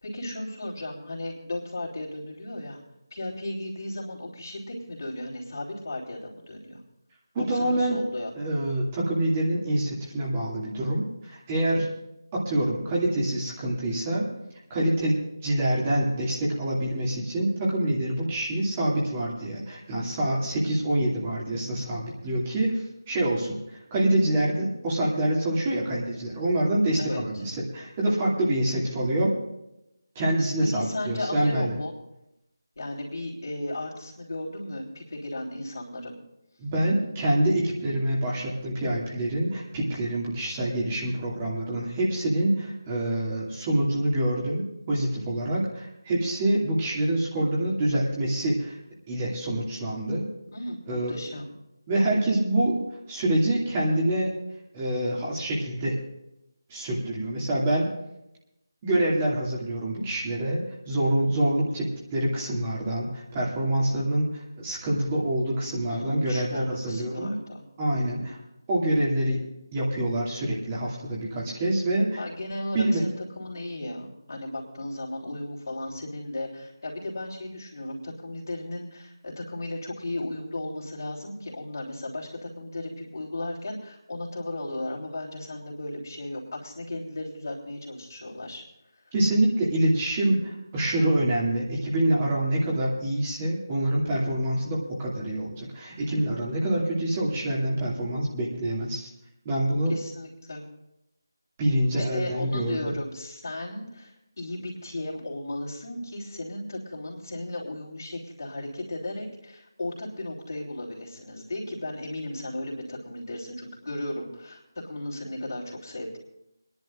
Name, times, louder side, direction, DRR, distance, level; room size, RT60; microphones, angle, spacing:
voice 1, 0.0-2.8 3.1-6.8 7.4-8.3 27.0-27.2 30.7-31.9 32.8-36.2 50.5-51.4 65.9-67.7 68.0-68.3 72.2-88.6 88.9-89.1 99.9-100.6 102.0-116.2, left 1 dB, 55° left, -4 dB, 3.4 m, -35 dB
voice 2, 7.3-8.0 8.4-11.9 12.3-14.3 14.7-29.3 30.1-31.7 36.6-48.8 49.1-50.3 50.9-51.2 51.9-52.8 53.1-54.3 54.7-56.0 56.7-57.9 58.8-67.4 67.8-68.4 68.7-69.4 69.7-72.2 72.7-73.0 89.1-99.1 99.4-99.9 101.6-102.8, right 1 dB, 20° right, -5 dB, 2.5 m, -26 dB
29.5 x 10.5 x 2.6 m, 0.86 s
figure-of-eight pair, 160°, 2 cm